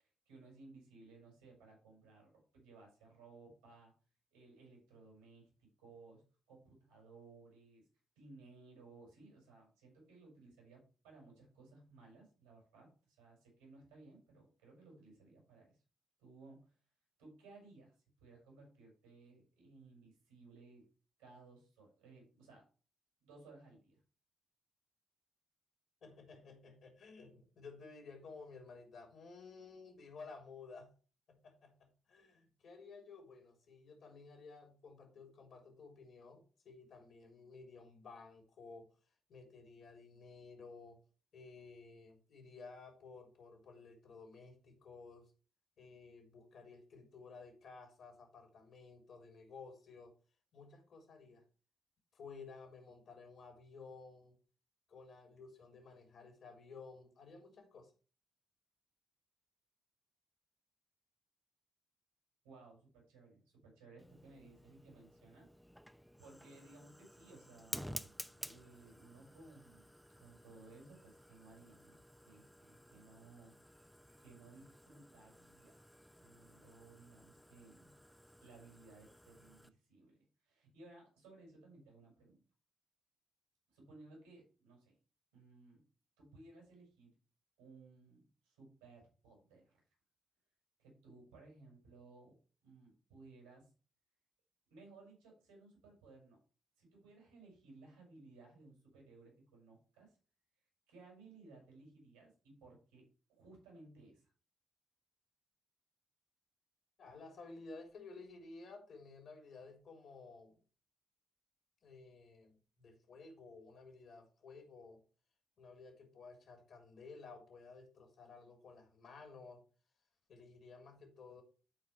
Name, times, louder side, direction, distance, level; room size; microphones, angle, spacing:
voice 1, 0.0-3.9 4.3-6.2 6.5-7.8 8.2-15.8 16.2-16.7 17.2-20.8 21.2-22.6 23.2-24.0 62.4-65.5 66.2-69.8 70.2-72.0 72.2-73.6 74.2-75.8 76.2-78.0 78.4-82.4 83.7-84.9 85.3-85.8 86.2-87.2 87.6-89.8 90.8-92.3 92.6-93.7 94.7-96.4 96.8-100.2 100.9-103.0 103.3-104.3, right 3 dB, 85° right, 5.3 m, -60 dB
voice 2, 26.0-30.9 31.3-38.9 39.3-41.0 41.3-45.3 45.8-50.1 50.5-51.4 52.1-54.4 54.9-57.9 107.0-110.6 111.8-115.0 115.6-119.6 120.3-121.4, left 4 dB, 60° left, 3.6 m, -54 dB
Fire, 64.0-79.7, equal, ahead, 0.8 m, -53 dB
13.5 x 4.8 x 3.3 m
hypercardioid pair, 40°, 0 cm